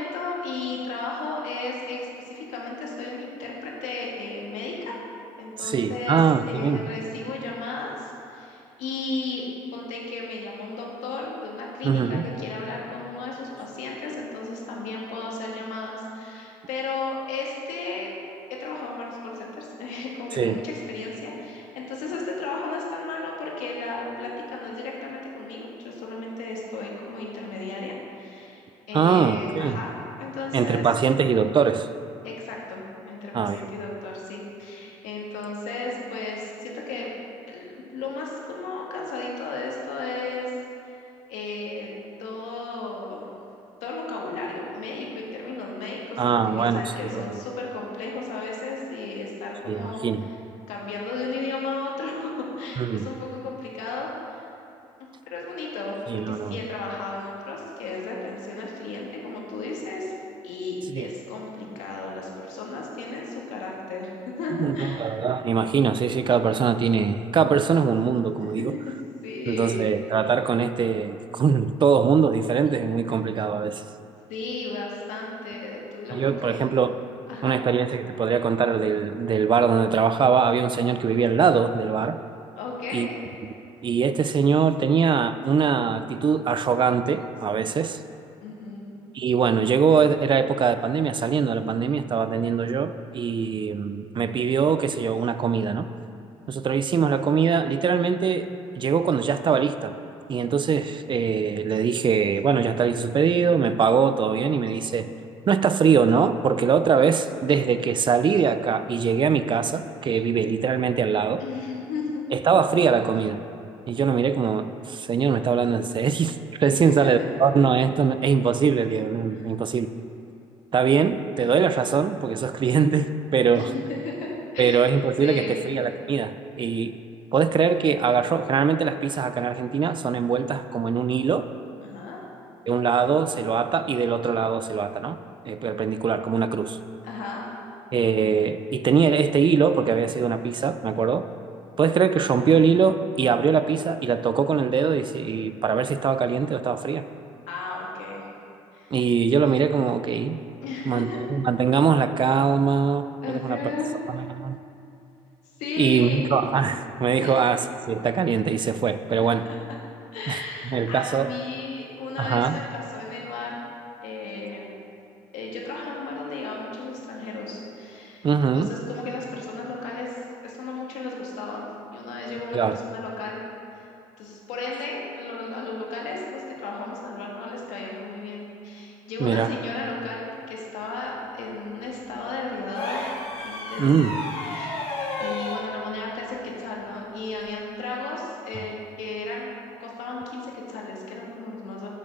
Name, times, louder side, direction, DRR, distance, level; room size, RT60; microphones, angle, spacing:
voice 1, 0.0-5.0 5.4-6.2 6.5-18.1 18.5-28.6 28.9-29.9 30.2-30.9 32.2-37.1 37.5-40.5 41.3-41.9 42.2-43.4 43.8-50.0 50.7-54.5 55.3-60.1 60.4-65.2 68.6-68.9 69.2-69.8 74.3-76.7 77.3-77.6 82.6-83.1 88.4-88.9 96.4-96.8 111.4-112.2 116.7-116.9 119.3-119.6 123.5-124.8 125.2-125.6 131.8-132.2 137.0-137.4 147.5-148.2 148.7-149.0 150.6-151.2 153.2-154.0 155.6-156.4 157.2-157.4 159.2-159.5 160.1-163.6 164.0-164.7 165.3-168.3 168.5-170.2 170.4-171.7 171.9-173.4 173.7-173.8 174.2-183.1 183.4-184.1 184.5-184.9 185.2-189.5 189.8-191.9, left 3 dB, 85° left, -2 dB, 1.9 m, -34 dB
voice 2, 5.6-6.9 11.8-12.2 20.4-20.6 28.9-29.8 30.5-31.9 33.3-33.6 46.2-46.8 47.1-47.4 49.7-50.3 52.8-53.1 56.1-56.5 60.9-61.1 64.6-68.7 69.5-73.8 76.1-77.0 77.4-82.2 82.9-83.1 83.8-88.0 89.1-95.9 96.5-98.5 98.8-99.9 100.3-105.1 105.5-111.4 112.3-113.4 113.9-119.9 120.7-123.7 124.6-127.0 127.3-131.5 132.7-135.2 135.4-136.8 137.9-141.2 141.8-147.0 148.9-150.4 150.9-153.6 154.1-154.6 155.8-159.4 160.3-161.3 162.2-162.6 168.2-168.7 172.5-172.8 179.2-179.6 183.8-184.2, right 6 dB, 40° right, 12 dB, 0.5 m, -22 dB
sound 1, 182.7-185.7 187.4-187.5, left 2 dB, 55° left, 2.1 m, -31 dB
8.0 x 7.3 x 6.5 m, 2.6 s
supercardioid pair, 70°, 12 cm